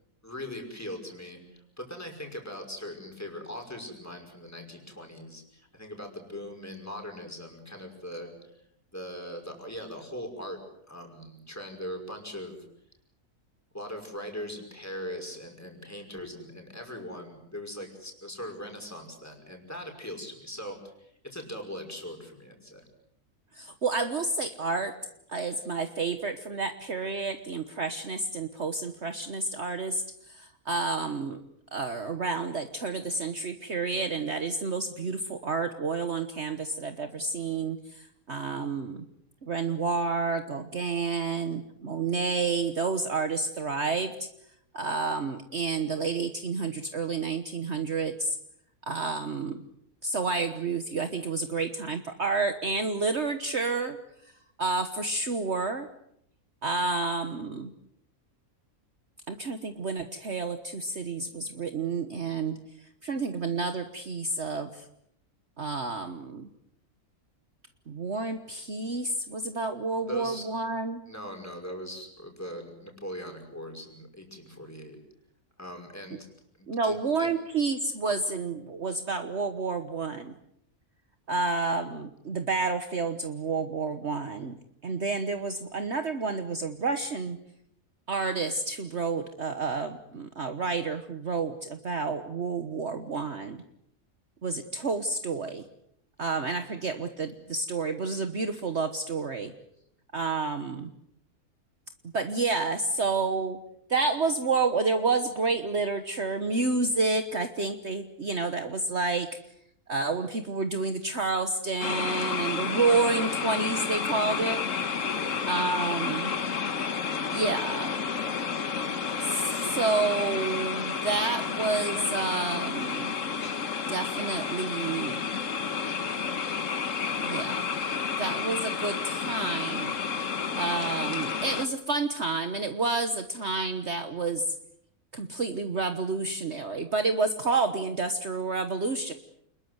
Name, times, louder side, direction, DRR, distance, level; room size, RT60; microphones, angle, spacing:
voice 1, 0.2-8.5 8.9-10.6 10.9-12.6 13.7-22.9 70.0-70.5 71.0-75.0 75.6-76.3 76.6-76.9 77.2-77.3 115.1-115.3, equal, 10° left, 2 dB, 5.5 m, -40 dB
voice 2, 23.5-25.0 25.3-30.0 30.3-31.4 31.7-39.0 39.4-44.3 44.7-48.4 48.9-49.6 50.0-54.0 54.6-55.9 56.6-57.7 59.3-62.6 63.0-64.9 65.6-66.5 67.9-71.0 76.7-80.3 81.3-84.6 84.8-87.4 88.1-93.6 94.4-95.6 96.2-99.5 100.1-100.9 102.1-103.6 103.9-109.4 109.9-114.6 115.5-116.3 117.3-117.9 119.2-123.1 123.9-125.2 127.2-127.7 128.2-129.9 130.5-134.5 135.1-139.1, right 3 dB, 50° right, 8 dB, 1.5 m, -29 dB
sound 1, 111.8-131.7, left 6 dB, 60° left, 1.6 m, -31 dB
29.0 x 21.0 x 8.0 m, 0.74 s
omnidirectional pair, 1.6 m